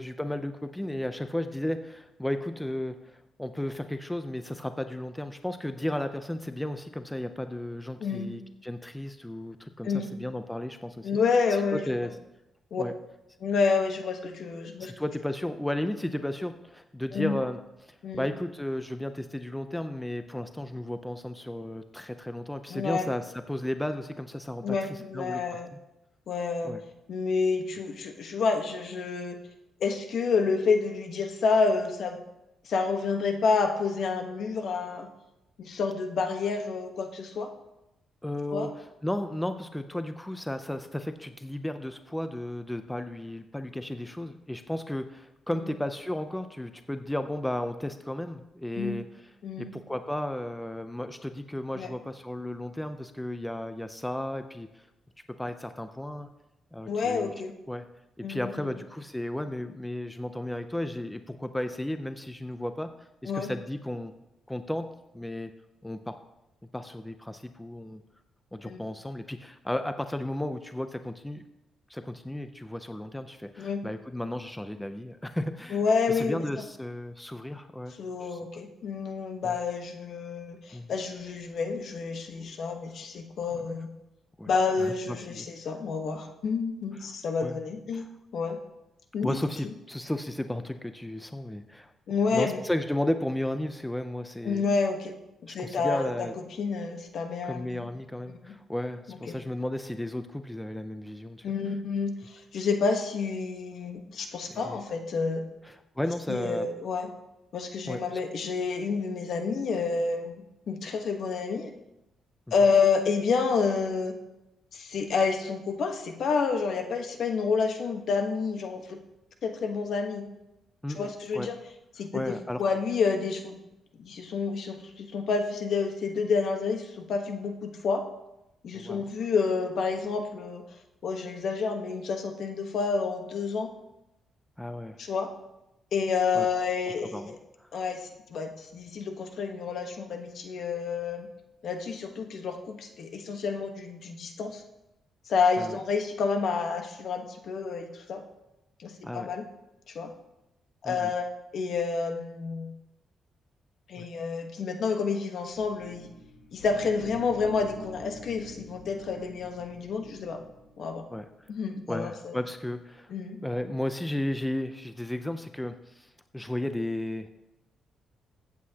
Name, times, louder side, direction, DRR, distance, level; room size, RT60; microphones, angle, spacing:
voice 1, 0.0-11.1 11.5-12.2 12.8-12.9 14.8-25.4 25.7-25.8 26.6-26.8 38.2-49.3 49.6-54.9 55.4-56.3 56.7-57.3 57.7-57.8 58.2-64.1 64.5-65.5 65.8-66.2 66.7-68.0 68.5-71.4 71.9-75.8 76.1-77.9 78.2-78.4 79.4-79.5 80.7-80.9 82.3-82.5 83.5-83.7 84.4-84.9 85.3-85.5 86.9-87.1 87.4-87.6 87.9-88.1 89.2-91.9 92.3-94.6 95.5-96.3 97.4-101.5 104.5-104.8 105.6-106.7 107.9-108.2 120.8-121.5 122.1-122.6 128.7-129.0 134.6-135.0 136.3-136.5 137.1-137.3 137.6-137.7 145.6-145.8 149.0-149.3 150.8-151.1 154.0-154.1 161.1-161.5 161.9-163.1 163.4-167.3, left 1 dB, 5° left, 9 dB, 0.5 m, -34 dB
voice 2, 11.0-11.8 12.7-12.8 13.4-14.9 17.1-17.3 18.0-18.2 22.7-23.1 24.6-25.7 26.3-26.7 27.1-29.4 29.8-32.2 32.7-35.1 35.6-37.5 38.5-38.7 45.5-45.6 48.8-49.0 49.4-49.7 51.7-51.9 56.9-57.5 58.2-58.8 63.3-63.5 68.6-68.8 73.6-73.8 75.7-76.5 78.0-83.9 84.5-88.1 88.3-88.6 89.1-89.4 92.1-92.6 94.4-95.1 95.4-96.3 96.6-97.9 98.3-98.5 99.1-99.4 101.4-105.4 106.3-107.1 107.5-110.3 110.7-111.7 112.5-114.2 114.7-119.0 119.4-120.2 121.0-121.6 122.0-123.6 124.0-128.0 128.6-130.6 131.0-133.7 135.0-135.3 135.9-137.4 137.7-138.0 138.3-141.3 141.6-144.6 145.3-148.2 148.8-149.4 149.9-150.1 150.8-151.3 151.5-152.7 153.9-156.1 156.5-160.4 160.8-161.0 161.5-162.3 163.1-163.4, left 5 dB, 65° left, 5 dB, 1.2 m, -29 dB
sound 1, 155.5-161.5, left 1 dB, 90° left, 2.7 m, -47 dB
15.0 x 8.3 x 2.9 m, 0.92 s
cardioid pair, 115°, 0 cm